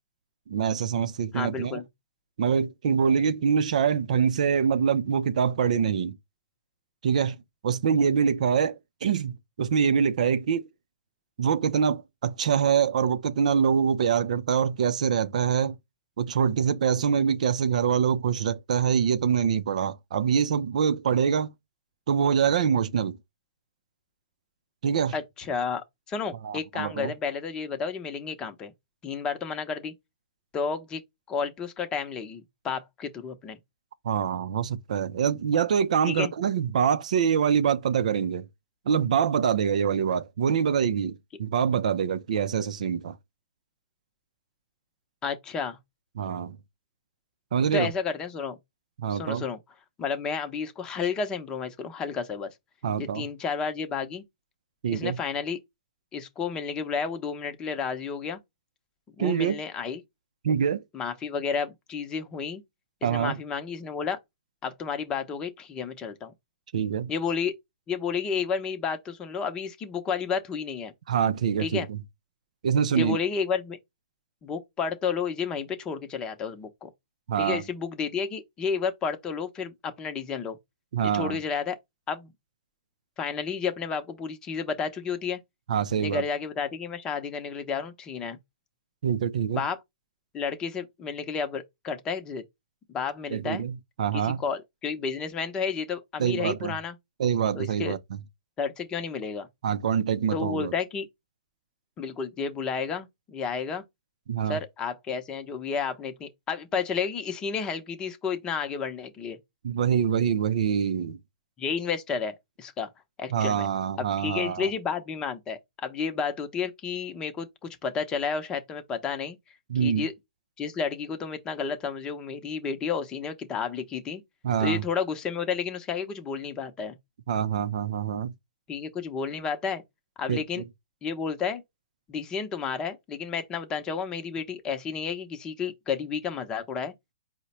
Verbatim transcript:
मैं ऐसा समझती थी हाँ मतलब। बिल्कुल। मगर फिर बोले कि तुमने शायद ढंग से मतलब वो किताब पढ़ी नहीं। ठीक है। उसमें ये भी लिखा है उसमें ये भी लिखा है कि वो कितना अच्छा है और वो कितना लोगों को प्यार करता है और कैसे रहता है। वो छोटे से पैसों में भी कैसे घर वालों को खुश रखता है, ये तुमने नहीं पढ़ा। अब ये सब वो पढ़ेगा तो वो हो जाएगा इमोशनल। ठीक है। अच्छा सुनो, हाँ एक काम करते बताओ। हैं, पहले तो ये बताओ जी मिलेंगे कहाँ पे। तीन बार तो मना कर दी, तो जी कॉल पे उसका टाइम लेगी बाप के थ्रू अपने। हाँ हो सकता है, या, या तो एक काम ठीक है। करते हैं ना कि बाप से ये वाली बात पता करेंगे, मतलब बाप बता देगा ये वाली बात, वो नहीं बताएगी। कि- बाप बता देगा कि ऐसा ऐसा सीन था। अच्छा हाँ समझ तो रहे हो। ऐसा करते हैं, सुनो हाँ सुनो बताओ। सुनो। मतलब मैं अभी इसको हल्का सा इम्प्रोवाइज करूँ, हल्का सा बस। हाँ ये बताओ। तीन चार बार ये भागी, ठीक इसने है। फाइनली इसको मिलने के लिए बुलाया, वो दो मिनट के लिए राजी हो गया। वो ठीक है। मिलने आई, ठीक है। माफी वगैरह चीजें हुई। हाँ इसने हाँ। माफी मांगी, इसने बोला अब तुम्हारी बात हो गई, ठीक है मैं चलता हूँ। ठीक है। ये बोली, ये बोलेगी एक बार मेरी बात तो सुन लो, अभी इसकी बुक वाली बात हुई नहीं है। हाँ ठीक है ठीक ठीक है। है। इसने ये सुनी। बोलेगी एक बार बुक पढ़ तो लो, ये वहीं पे छोड़ के चले जाता है उस बुक को। ठीक है, हाँ इसे बुक देती है कि ये एक बार पढ़ तो लो फिर अपना डिसीजन लो। ये छोड़ के हाँ। चला जाता है। अब फाइनली ये अपने बाप को पूरी चीजें बता चुकी होती है। हाँ सही ये घर बात। जाके बताती है कि मैं शादी करने के लिए तैयार हूँ, सीन है। ठीक है। ठीक है। बाप लड़के से मिलने के लिए अब करता है जिद। बाप ठीक है। मिलता ठीक है। है हाँ हाँ। किसी कॉल, क्योंकि बिजनेसमैन तो है ये, तो सही अमीर है ही बात है। पुराना। सही बात तो है। सही इसके बात है। सर से क्यों नहीं मिलेगा। हाँ कांटेक्ट में तो तो वो होगा। बोलता है कि बिल्कुल ये बुलाएगा, ये आएगा। हाँ। सर आप कैसे हैं, जो भी है आपने इतनी, अब पता चलेगा कि इसी ने हेल्प की थी इसको इतना आगे बढ़ने के लिए। वही वही वही। ये इन्वेस्टर है इसका एक्चुअल में। हाँ अब हाँ ठीक है, इसलिए ये हाँ। बात भी मानता है। अब ये बात होती है कि मेरे को कुछ पता चला है और शायद तुम्हें पता नहीं, कि हम्म। जि, जिस लड़की को तुम इतना गलत समझे हो वो मेरी ही बेटी है, उसी ने किताब लिखी थी। तो ये हाँ थोड़ा गुस्से में होता है, लेकिन उसके आगे कुछ बोल नहीं पाता है। हाँ हाँ हाँ हाँ हाँ। ठीक है, कुछ बोल नहीं पाता है। अब ठीक है। लेकिन ये बोलता है डिसीजन तुम्हारा है, लेकिन मैं इतना बताना चाहूंगा मेरी बेटी ऐसी नहीं है कि किसी की गरीबी का मजाक उड़ाए।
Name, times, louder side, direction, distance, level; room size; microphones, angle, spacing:
voice 1, 0.5-1.8 2.4-6.2 7.0-7.4 7.6-10.7 11.4-15.8 16.2-21.5 22.1-23.2 24.8-25.1 26.4-27.1 34.0-38.5 38.9-43.2 46.2-46.6 47.5-47.9 49.0-49.4 52.8-53.3 54.8-55.2 59.2-59.6 60.4-60.8 63.0-63.4 66.7-67.1 71.1-72.0 72.6-73.2 77.3-77.6 80.9-81.4 85.7-86.2 89.0-89.6 93.3-94.4 96.2-96.8 97.2-98.2 99.6-100.7 104.3-104.6 109.6-111.2 113.3-114.7 119.7-120.1 124.4-124.8 127.3-128.3 130.3-130.6, right 7 dB, 65° right, 0.5 m, -25 dB
voice 2, 1.3-1.8 25.1-28.7 29.0-29.9 30.5-31.0 31.3-33.6 36.0-36.3 45.2-45.8 47.7-48.6 49.1-49.6 50.0-52.5 53.0-54.2 54.9-55.6 56.1-58.4 59.2-60.0 60.9-62.6 63.0-64.2 64.6-66.3 67.1-67.5 67.9-70.9 71.6-71.9 73.0-73.8 74.4-76.9 77.4-80.6 81.0-81.8 82.1-82.3 83.2-85.4 86.0-88.4 89.5-89.8 90.3-92.4 92.9-93.6 94.1-96.9 97.5-98.0 98.6-99.5 100.3-101.1 102.0-103.8 104.5-109.4 111.6-112.9 113.2-113.7 114.0-119.4 119.8-120.1 120.6-124.2 124.6-127.0 128.7-129.8 130.2-130.6 131.0-131.6 132.1-136.9, left 6 dB, 20° left, 0.7 m, -31 dB
4.8 x 2.1 x 4.1 m
hypercardioid pair, 140°, 4 cm